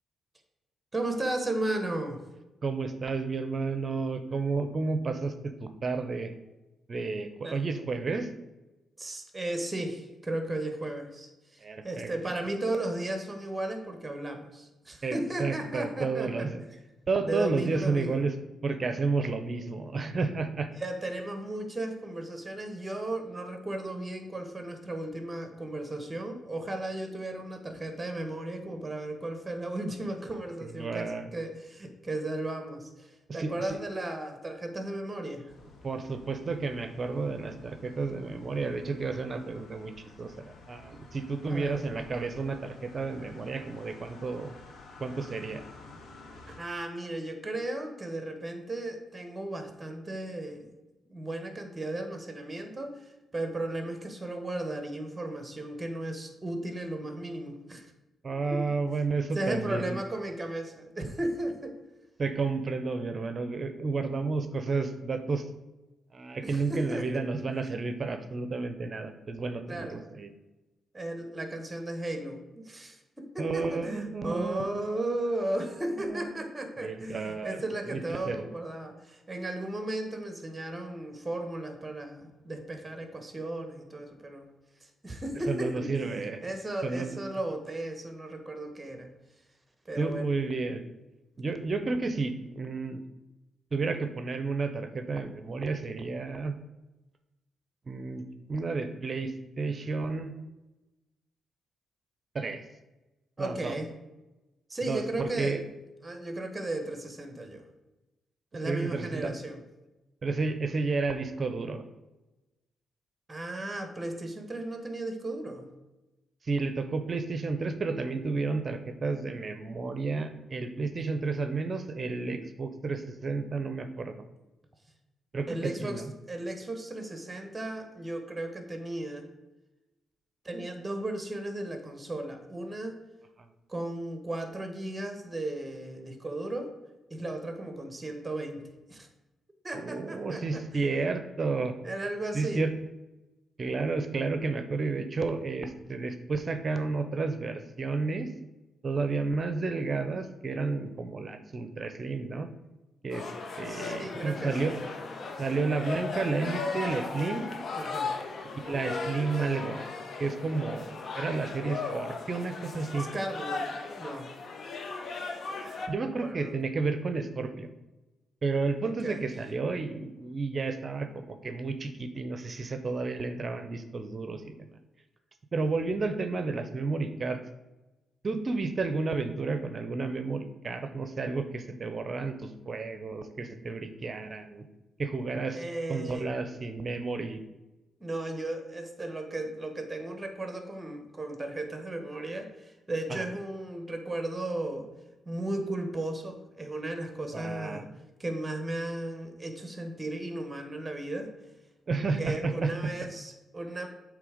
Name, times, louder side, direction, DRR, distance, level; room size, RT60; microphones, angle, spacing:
voice 1, 0.9-2.2 7.4-7.6 9.0-16.5 17.2-18.2 20.8-35.5 41.5-41.8 46.6-50.7 51.1-57.9 58.5-58.7 59.3-61.8 66.4-67.2 69.7-70.0 70.9-84.5 85.0-89.1 89.8-90.4 103.4-103.9 104.7-105.6 106.0-107.6 108.5-109.6 113.3-115.7 125.5-129.3 130.4-133.0 133.7-136.7 137.1-139.1 139.6-140.8 141.8-142.6 153.7-154.8 157.7-158.1 162.9-163.7 164.0-164.3 165.6-165.8 166.2-166.5 168.8-169.2 185.5-186.3 188.0-194.9 195.2-197.8 198.2-201.3 202.2-203.9, right 1 dB, 20° right, 5 dB, 1.2 m, -35 dB
voice 2, 2.6-6.3 6.9-8.3 11.6-12.1 15.0-16.6 17.1-18.3 18.6-20.7 30.8-31.3 33.3-33.8 35.8-39.9 40.2-44.5 45.0-45.6 58.2-60.0 62.2-65.4 66.1-70.3 73.4-74.8 76.0-76.4 76.8-77.6 77.9-78.5 85.5-86.4 86.8-87.2 90.0-90.8 91.4-93.0 93.7-96.6 97.9-100.3 102.3-102.6 103.4-103.8 104.9-105.6 108.7-109.3 110.2-111.8 116.4-124.2 125.3-126.1 139.7-141.7 142.3-142.7 143.6-148.3 148.8-152.5 153.0-153.3 153.6-154.7 155.4-157.5 158.5-159.8 160.2-163.1 165.9-167.7 168.4-174.7 175.5-177.4 178.2-184.6 185.0-185.6 185.9-187.4 193.1-193.2 197.3-197.8 201.9-202.7, right 4 dB, 40° right, 9 dB, 0.7 m, -31 dB
sound 1, 35.5-46.6, left 2 dB, 75° left, 1.4 m, -51 dB
sound 2, 153.1-165.9, left 4 dB, 55° left, 0.8 m, -37 dB
7.5 x 3.3 x 5.0 m, 1.0 s
cardioid pair, 75°, 0 cm